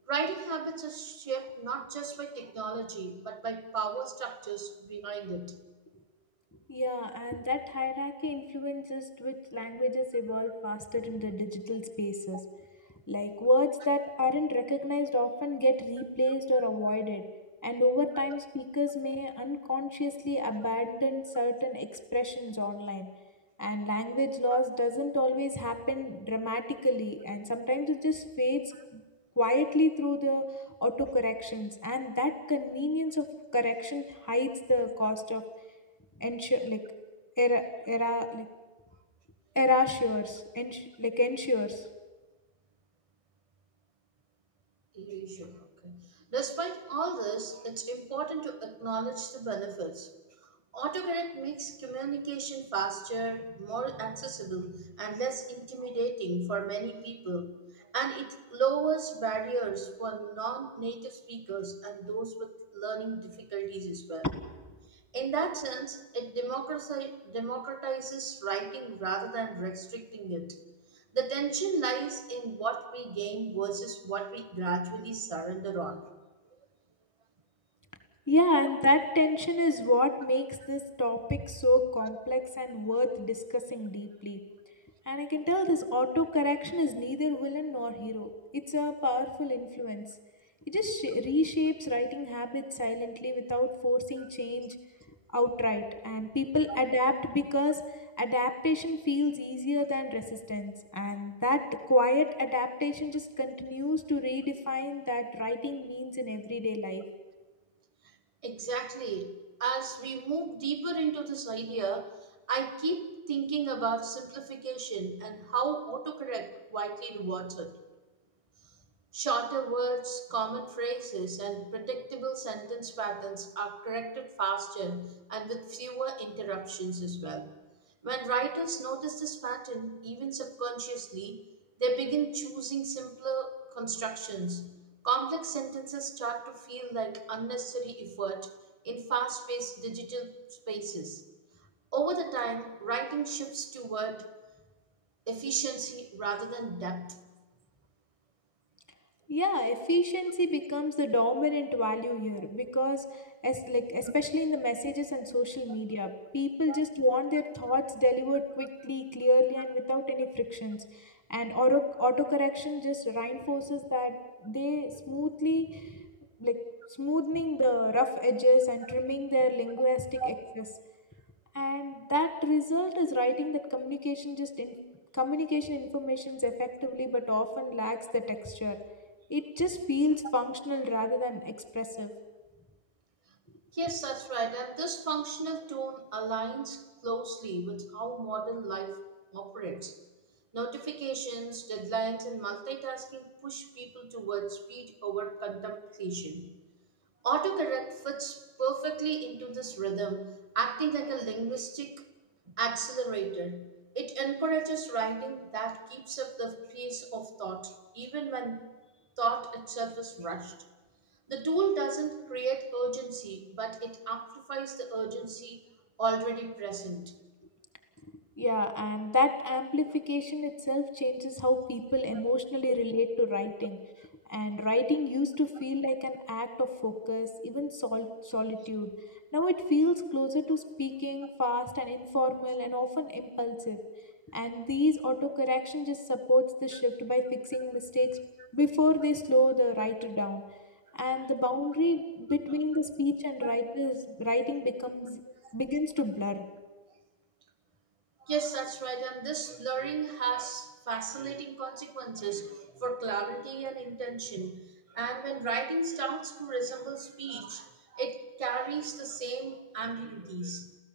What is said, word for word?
Writing habits are shaped not just by technology but by power structures behind it. Yeah, and that hierarchy influences which languages evolve faster in the digital spaces. Like words that aren't recognized often get replaced or avoided, and over time, speakers may unconsciously abandon certain expressions online. And language loss doesn't always happen dramatically, and sometimes it just fades quietly through the autocorrections, and that convenience of correction hides the cost of ensure like era era like erasures ens- like ensures. Erasure. Okay. Despite all this, it's important to acknowledge the benefits. Autocorrect makes communication faster, more accessible, and less intimidating for many people, and it lowers barriers for non native speakers and those with learning difficulties as well. In that sense, it democratize- democratizes writing rather than restricting it. The tension lies in what we gain versus what we gradually surrender on. Yeah, and that tension is what makes this topic so complex and worth discussing deeply. And I can tell this autocorrection is neither villain nor hero. It's a powerful influence. It just sh- reshapes writing habits silently without forcing change outright. And people adapt because adaptation feels easier than resistance. And that quiet adaptation just continues to redefine that writing means in everyday life. Exactly. As we move deeper into this idea, I keep thinking about simplification and how autocorrect quietly rewards it. Shorter words, common phrases, and predictable sentence patterns are corrected faster and with fewer interruptions as well. When writers notice this pattern, even subconsciously, they begin choosing simpler constructions. Complex sentences start to feel like unnecessary effort in fast paced digital spaces. Over the time, writing shifts toward efficiency rather than depth. Yeah, efficiency becomes the dominant value here because as like especially in the messages and social media, people just want their thoughts delivered quickly, clearly and without any frictions. And auto autocorrection just reinforces that they smoothly like smoothing the rough edges and trimming their linguistic excess, and that result is writing that communication just in communication informations effectively but often lacks the texture. It just feels functional rather than expressive. Yes, that's right. And this functional tone aligns closely with how modern life operates. Notifications, deadlines, and multitasking push people towards speed over contemplation. Autocorrect fits perfectly into this rhythm, acting like a linguistic accelerator. It encourages writing that keeps up the pace of thought, even when thought itself is rushed. The tool doesn't create urgency, but it amplifies the urgency already present. Yeah, and that amplification itself changes how people emotionally relate to writing. And writing used to feel like an act of focus, even sol- solitude. Now it feels closer to speaking, fast and informal, and often impulsive. And these autocorrection just supports the shift by fixing mistakes before they slow the writer down. And the boundary between the speech and writers writing becomes begins to blur. Yes, that's right. And this blurring has fascinating consequences for clarity and intention. And when writing starts to resemble speech, it carries the same ambiguities.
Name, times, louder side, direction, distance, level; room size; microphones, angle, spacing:
voice 1, 0.1-5.6 44.9-50.1 50.7-64.3 65.1-70.6 71.1-76.1 78.6-78.7 94.2-94.3 108.4-112.1 112.5-117.8 119.1-127.5 128.0-131.4 131.8-138.5 138.8-140.4 140.7-141.2 141.9-144.4 145.3-147.2 156.0-156.1 156.7-156.8 170.2-170.3 183.7-189.0 189.3-190.0 190.5-196.6 197.2-202.0 202.5-208.7 209.2-210.6 211.3-215.7 216.0-217.2 242.3-242.4 243.4-243.5 248.3-260.7, right 5 dB, 30° right, 1.2 m, -34 dB
voice 2, 6.7-12.4 13.1-17.2 17.6-23.1 23.6-28.6 28.9-29.0 29.4-30.5 30.8-33.3 33.5-35.4 36.2-36.8 37.4-38.5 39.5-41.8 64.2-64.4 78.3-84.4 85.1-90.0 90.7-94.7 95.3-97.8 98.2-107.0 149.3-160.8 161.3-164.2 164.4-166.0 166.4-166.6 167.0-170.6 171.5-174.7 175.1-178.8 179.3-182.1 218.4-223.8 224.3-228.9 229.3-233.8 234.3-238.1 238.5-240.4 240.9-245.2 245.5-246.4, left 1 dB, 15° left, 1.6 m, -29 dB
28.0 x 15.5 x 7.2 m
omnidirectional pair, 1.1 m